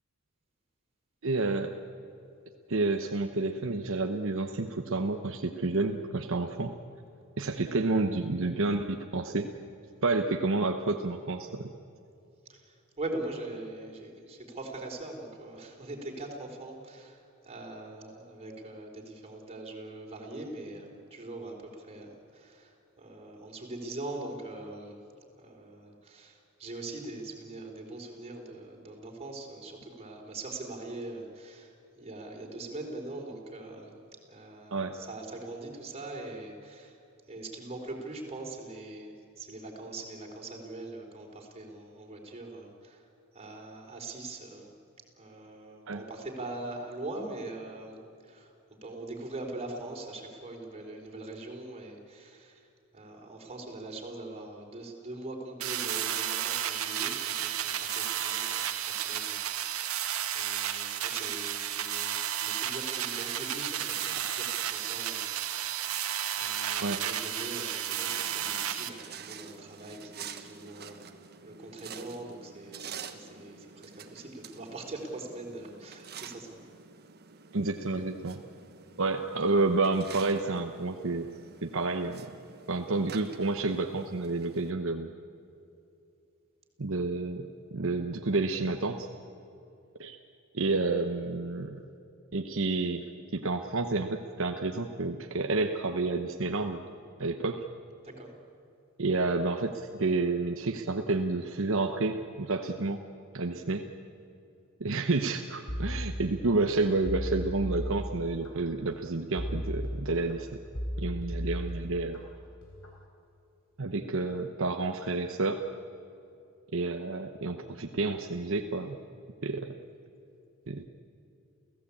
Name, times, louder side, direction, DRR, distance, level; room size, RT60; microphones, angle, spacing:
voice 1, 1.2-1.7 2.7-6.7 7.4-9.5 10.0-11.7 34.7-35.0 45.9-46.0 66.8-67.0 77.5-78.4 79.0-81.3 81.6-82.3 82.7-85.1 86.8-89.1 90.0-90.2 90.5-91.8 92.3-93.0 93.3-96.8 97.2-97.6 99.0-103.0 103.3-103.8 104.8-110.5 111.0-112.2 113.8-115.6 116.7-119.0 119.4-119.8 120.7-120.8, right 3 dB, 65° right, 5 dB, 1.0 m, -30 dB
voice 2, 12.5-25.0 25.4-34.0 34.3-37.0 37.3-43.1 43.3-44.7 45.1-48.5 48.8-52.7 52.9-60.0 60.3-66.0 66.4-76.7 98.0-98.3, right 2 dB, 30° right, 0 dB, 4.2 m, -42 dB
sound 1, 55.6-68.9, right 10 dB, 90° right, 1.7 m, -32 dB
sound 2, 68.1-84.7, right 6 dB, 50° right, 1.4 m, -48 dB
sound 3, 105.7-106.6 107.0-108.5 109.4-110.3 110.7-112.2 112.6-113.0, equal, 85° left, 4.3 m, -35 dB
29.0 x 16.0 x 8.6 m, 2.7 s
head